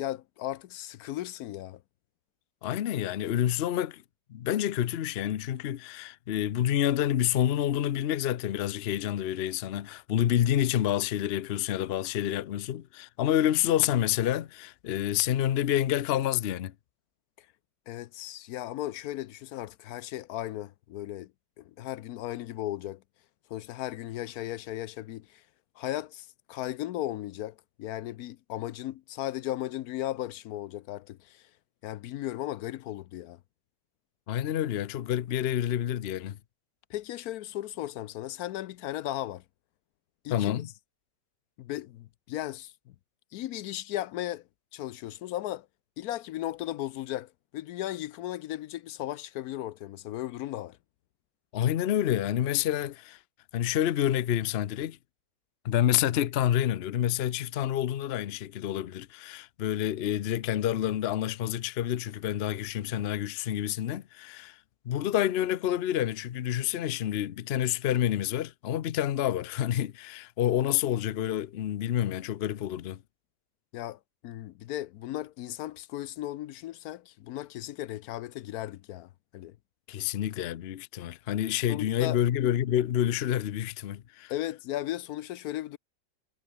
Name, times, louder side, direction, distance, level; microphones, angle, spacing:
voice 1, 0.0-1.8 17.4-17.5 17.9-21.3 21.6-23.0 23.5-25.4 25.8-31.5 31.8-33.4 36.9-39.4 40.2-40.6 41.6-42.9 43.3-44.4 44.7-45.7 46.0-50.8 73.7-79.6 79.9-80.1 81.7-82.2 84.3-85.8, left 14 dB, 70° left, 0.9 m, -36 dB
voice 2, 2.6-4.0 4.3-16.7 34.3-36.4 40.3-40.7 51.5-53.2 53.5-55.0 55.6-64.6 64.8-73.0 79.9-84.3, left 11 dB, 90° left, 0.5 m, -28 dB
omnidirectional pair, 2.0 m